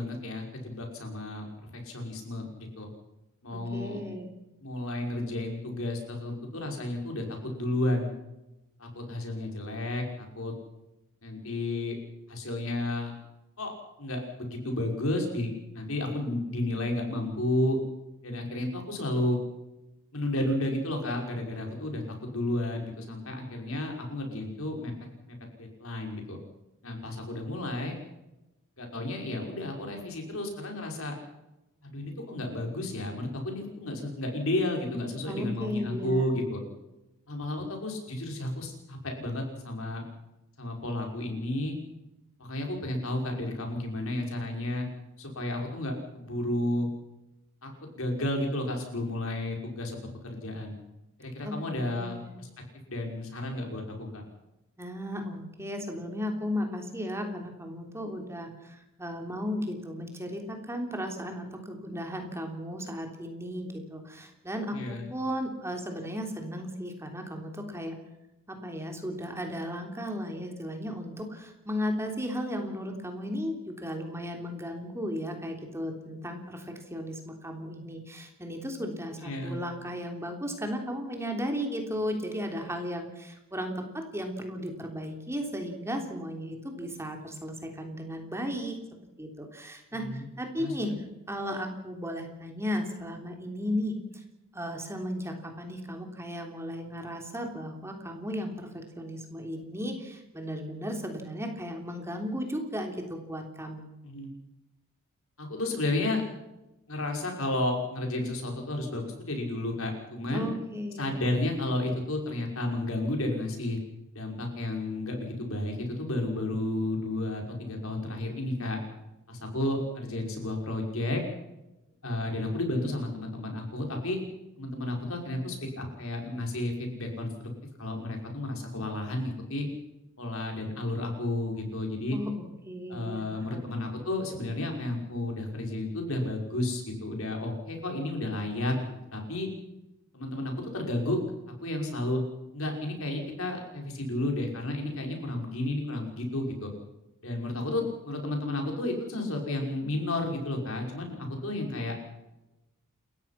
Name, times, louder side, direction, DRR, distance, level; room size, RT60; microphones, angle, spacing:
voice 1, 0.0-1.5 1.7-2.9 3.4-4.0 4.6-8.1 8.8-10.5 11.2-12.0 12.3-13.1 13.6-13.7 14.0-17.8 18.2-19.4 20.1-24.9 25.3-26.4 26.8-28.0 28.8-31.1 31.8-36.6 37.3-40.0 40.6-41.8 42.4-44.9 45.2-46.9 47.6-50.0 50.3-50.7 51.2-52.5 52.9-54.2 64.7-65.1 79.2-79.6 89.9-90.3 90.6-91.0 104.0-104.3 105.4-106.2 106.9-110.5 111.0-113.8 114.1-118.8 119.3-121.2 122.0-124.2 124.6-127.5 127.8-129.7 130.2-132.2 132.9-138.8 139.1-139.5 140.1-141.3 141.6-142.2 142.5-146.7 147.2-152.0, left 1 dB, 70° left, 2 dB, 5.7 m, -32 dB
voice 2, 3.7-4.3 35.2-36.3 51.4-52.3 54.8-67.9 68.5-88.8 89.2-90.9 91.3-93.9 94.5-103.9 110.3-111.1 132.1-133.6, equal, 15° right, 3 dB, 3.3 m, -35 dB
30.0 x 15.0 x 5.9 m, 0.94 s
head